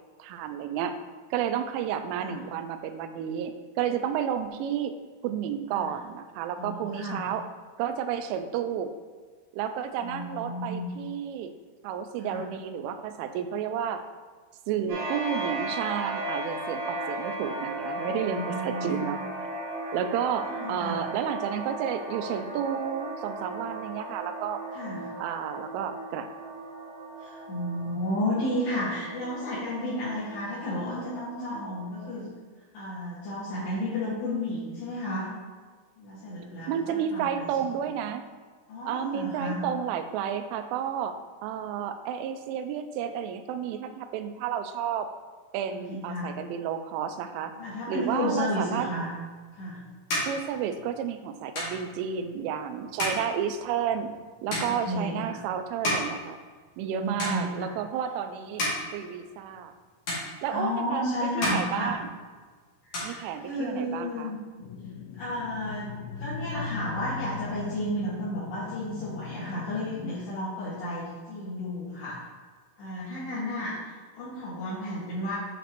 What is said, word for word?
ทันอะไรเงี้ยก็เลยต้องขยับมาหนึ่งวันมาเป็นวันนี้ก็เลยจะต้องไปลงที่คุณหมิงก่อนนะคะแล้วก็พรุ่งนี้เช้าก็จะไปเฉินตูแล้วก็จะนั่งรถไปที่เขาซีดารณีหรือว่าภาษาจีนเขาเรียกว่าสื่อผู้เหนียงชางอาจจะเสียงออกเสียงไม่ถูกนะคะไม่ได้เรียนภาษาจีนเนาะแล้วก็แล้วหลังจากนั้นก็จะอยู่เฉินตูสองสามวันอย่างเงี้ยค่ะแล้วก็แล้วก็กลับโอ้ดีค่ะแล้วสายการบินอะไรคะถ้าเกิดว่าจะต้องจองก็คือจองสายการบินไปลงคุณหมิงใช่ไหมคะมันจะมีไฟล์ตรงด้วยนะมีไฟล์ตรงหลายไฟล์ค่ะก็แอร์เอเชียเวียดเจ็ตอะไรอย่างเงี้ยก็มีถ้าถ้าเป็นถ้าเราชอบเป็นสายการบินโลว์คอสนะคะหรือว่าเราสามารถฟู้ดเซอร์วิสก็จะมีของสายการบินจีนอย่าง China Eastern แล้วก็ China Southern อะไรนะคะมีเยอะมากแล้วก็เพราะว่าตอนนี้ฟรีวีซ่าแล้วโอ้นะคะไปที่ไหนบ้างมีแผนไปเที่ยวไหนบ้างคะเอ่อก็เนี่ยแหละค่ะว่าอยากจะไปจีนมีแต่คนบอกว่าจีนสวยอะค่ะก็เลยเดี๋ยวจะลองเปิดใจที่จีนดูค่ะอ่าถ้างั้นอ่ะอ้นขอวางแผนเป็นว่า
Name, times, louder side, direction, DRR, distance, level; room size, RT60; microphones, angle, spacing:
voice 1, 0.2-0.9 1.3-3.5 3.8-5.0 5.2-7.4 7.8-8.9 9.5-11.5 11.8-14.0 14.7-19.2 19.9-24.6 25.2-26.3 36.7-38.3 38.8-41.2 41.4-45.1 45.5-47.5 47.9-48.9 50.3-54.1 54.4-56.4 56.8-58.6 58.9-59.7 60.4-62.1 63.0-64.4, right 8 dB, 85° right, 8 dB, 3.0 m, -31 dB
voice 2, 6.6-7.2 10.0-10.9 12.2-12.4 18.2-19.2 20.5-21.0 24.7-25.1 27.2-32.3 32.7-35.3 36.0-37.5 38.7-39.6 45.7-46.3 47.6-49.1 49.6-49.8 54.6-55.4 57.0-57.7 60.5-61.9 62.9-64.4 65.2-65.9 66.2-72.2 72.8-73.7 74.1-75.4, left 1 dB, 65° left, -12 dB, 3.7 m, -32 dB
sound 1, 14.9-32.1, right 1 dB, 50° right, 2.7 m, -37 dB
sound 2, 49.2-56.9 57.2-57.9 58.3-59.8 60.1-60.9 61.2-62.5 62.7-63.8, left 1 dB, 45° left, 2.5 m, -34 dB
sound 3, 64.6-70.1, left 5 dB, 85° left, 2.8 m, -39 dB
8.6 x 5.1 x 3.0 m, 1.5 s
omnidirectional pair, 5.6 m